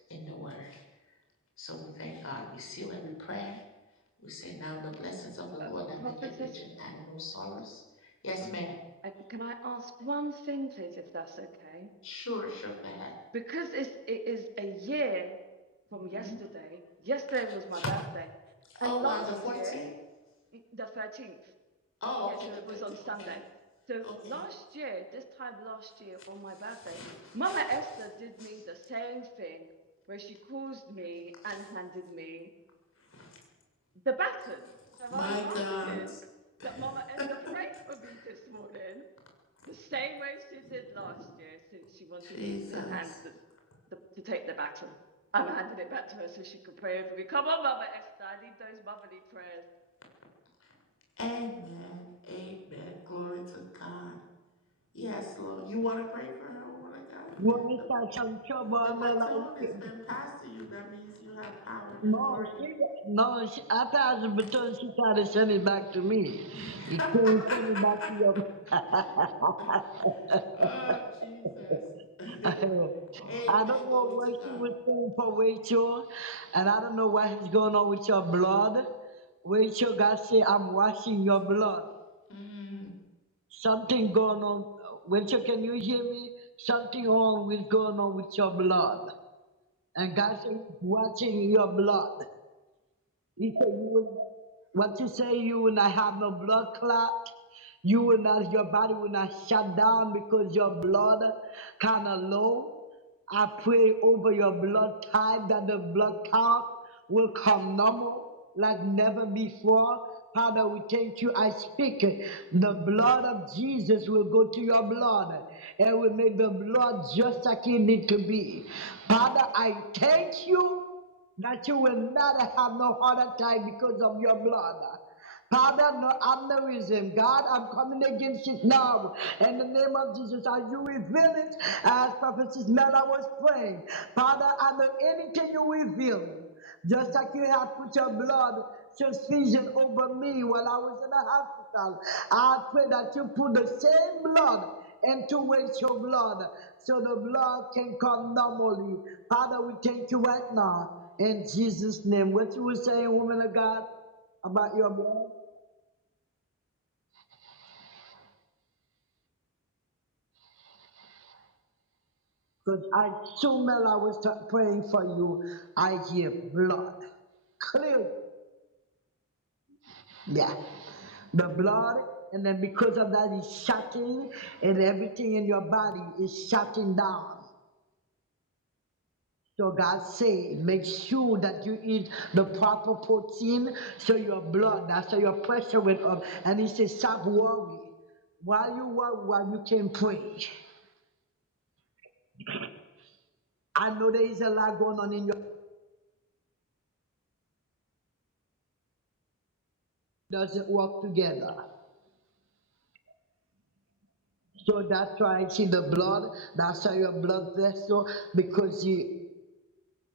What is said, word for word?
in the word. So we thank God. We seal every prayer. We say now the blessings of the Lord that make it rich and add no sorrows. Yes, ma'am. Can I ask one thing, please, if that's okay? Sure, sure, go ahead. Because it's, it is a year from yesterday. Mm-hmm. Yesterday was my birthday. And oh, wow, the fourteenth? The thirteenth. Oh, okay. Yeah, so it was on Sunday. So okay. Last year, this time last year on my birthday, Mama Esther did me the same thing where she caused me and handed me the baton. So my God. That Mama Esther prayed for me this morning, the same way she did last year, since she wanted me to, hand the, the, to take the baton. I'm handing it back to her so she could pray over me. Come on, Mama Esther, I need those motherly prayers. Amen, amen, glory to God. Yes, Lord. You want to pray for her, woman of God? The baton has been passed to you. That means you have power. No, she, no she, I passed the baton. She tried to send it back to me. You couldn't send it back to you. Oh, Jesus. I don't know what she was saying for Rachel, and I don't know what is going on with your blood. Rachel, God say, I'm washing your blood. Mm. Something going on. Rachel, can you hear me? Something wrong with going on with your blood. And God said, watching your blood. He said, you will, what you say, you will not have no blood clot. You will not, your body will not shut down because your blood kind of low. I pray over your blood type that the blood count will come normal like never before. Father, we thank you. I speak the blood of Jesus will go to your blood and will make the blood just like it need to be. Father, I thank you that you will not have no heart attack because of your blood. Father, no aneurysm. God, I'm coming against it now. In the name of Jesus, as you reveal it, as Prophet Mela was praying. Father, I know anything you reveal, just like you have put your blood transfusion over me while I was in the hospital, I pray that you put the same blood into Rachel's blood so the blood can come normally. Father, we thank you right now in Jesus' name. What you were saying, woman of God, about your blood? Because I so well I was t- praying for you, I hear blood. Clear. Yeah. The blood, and then because of that, it's shutting, and everything in your body is shutting down. So God say, make sure that you eat the proper protein, so your blood, that's so your pressure went up. And He says, stop worrying. While you worry, while you can pray. I know there is a lot going on in your. Doesn't work together. So that's why I see the blood. That's why your blood vessel, because you.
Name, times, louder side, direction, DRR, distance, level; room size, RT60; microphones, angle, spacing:
voice 1, 0.1-0.8 1.6-3.6 4.2-8.7 12.0-13.1 16.1-16.4 17.7-17.9 18.7-19.9 22.0-23.4 24.0-24.4 26.5-27.7 28.4-28.6 31.4-31.6 33.0-33.4 35.1-36.2 36.6-36.8 37.2-37.3 38.0-38.3 39.6-39.7 42.2-43.2 50.6-50.7 51.2-54.2 54.9-57.9 58.8-62.6 66.5-68.1 68.9-69.1 70.6-71.8 72.2-72.6 73.3-74.6 82.3-82.9, left 1 dB, 75° left, 3 dB, 7.1 m, -39 dB
voice 2, 5.6-6.1 6.4-6.5 9.0-11.9 13.3-15.4 15.9-18.3 18.8-19.2 19.5-19.8 20.5-21.4 22.3-23.4 23.9-27.0 27.3-29.7 30.1-32.5 34.0-34.7 35.0-36.2 36.6-37.2 37.5-39.0 39.7-43.1 44.2-45.0 45.3-49.6, right 3 dB, 45° right, 6 dB, 2.8 m, -37 dB
voice 3, 57.4-59.7 62.0-68.3 68.7-71.0 71.4-71.8 72.4-78.9 79.4-81.8 83.5-86.3 86.6-89.0 89.9-90.3 90.8-92.1 93.4-94.2 94.7-97.1 97.5-102.7 103.3-106.6 107.1-108.2 108.5-110.0 110.3-120.8 121.4-125.0 125.2-138.6 139.0-141.5 141.7-144.7 145.0-149.0 149.3-150.9 151.2-153.8 154.4-155.2 157.7-158.1 161.0-161.1 162.7-166.9 167.6-168.0 169.9-172.0 172.3-177.4 179.6-187.8 188.4-190.6 192.5-192.7 193.7-195.3 200.3-201.7 204.7-209.0, right 2 dB, 75° right, 9 dB, 2.2 m, -26 dB
26.5 x 21.5 x 8.0 m, 1.1 s
head